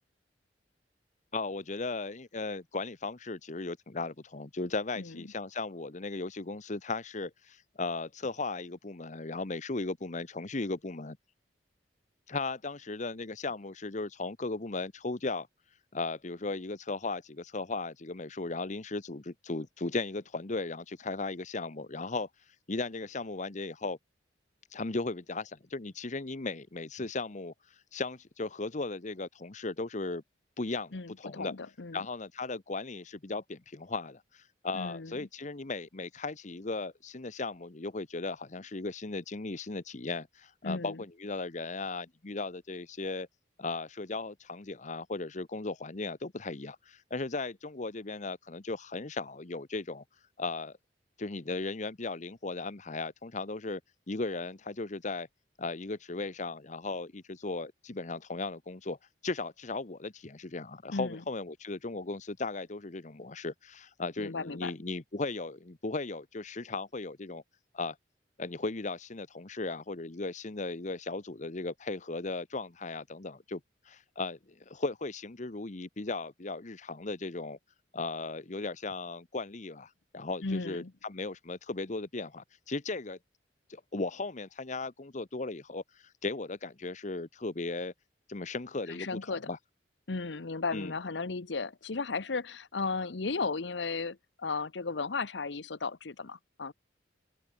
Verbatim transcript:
啊，我觉得因呃，管理方式其实有挺大的不同。就是在外企，嗯。像像我的那个游戏公司，它是，呃，策划一个部门，然后美术一个部门，程序一个部门。它当时的那个项目是就是从各个部门抽调，呃，比如说一个策划、几个策划、几个美术，然后临时组织组组建一个团队，然后去开发一个项目。然后一旦这个项目完结以后，他们就会被打散。就是你其实你每每次项目相就合作的这个同事都是不一样的、不嗯，不同的。同的，嗯。然后呢，它的管理是比较扁平化的。呃，所以嗯。其实你每每开启一个新的项目，你就会觉得好像是一个新的经历、新的体验。呃，包括嗯。你遇到的人啊，你遇到的这些，啊，社交场景啊，或者是工作环境啊，都不太一样。但是在中国这边呢，可能就很少有这种，呃，就是你的人员比较灵活地安排啊。通常都是一个人，他就是在，呃，一个职位上，然后一直做基本上同样的工作。至少至少我的体验是这样啊，后面嗯。后面我去的中国公司大概都是这种模式。啊，就是明白明白。你你你不会有你不会有就时常会有这种，啊，呃，你会遇到新的同事啊，或者一个新的一个小组的这个配合的状态啊等等。就呃，会会行之如仪，比较比较日常的这种，呃，有点儿像惯例吧。然后就是嗯。它没有什么特别多的变化。其实这个就我后面参加工作多了以后，给我的感觉是特别这么深刻的一很个不深刻的。同吧。嗯，明白明嗯。白，很能理解。其实还是，呃，也有因为，呃，这个文化差异所导致的嘛，啊。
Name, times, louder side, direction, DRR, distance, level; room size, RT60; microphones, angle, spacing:
voice 1, 1.3-11.2 12.3-15.5 15.9-24.0 24.7-30.2 30.6-31.5 31.9-43.3 43.6-50.0 50.4-50.7 51.2-53.8 54.1-55.3 55.6-59.0 59.2-67.4 67.7-68.0 68.4-74.4 74.7-77.6 77.9-83.2 83.7-87.9 88.3-89.6 90.7-90.9, left 3 dB, 45° left, 1.0 m, -37 dB
voice 2, 30.9-32.0 34.7-35.2 40.6-41.0 60.9-61.2 64.2-64.7 80.4-80.9 88.9-89.5 90.1-96.7, left 4 dB, 80° left, 0.9 m, -35 dB
open air
head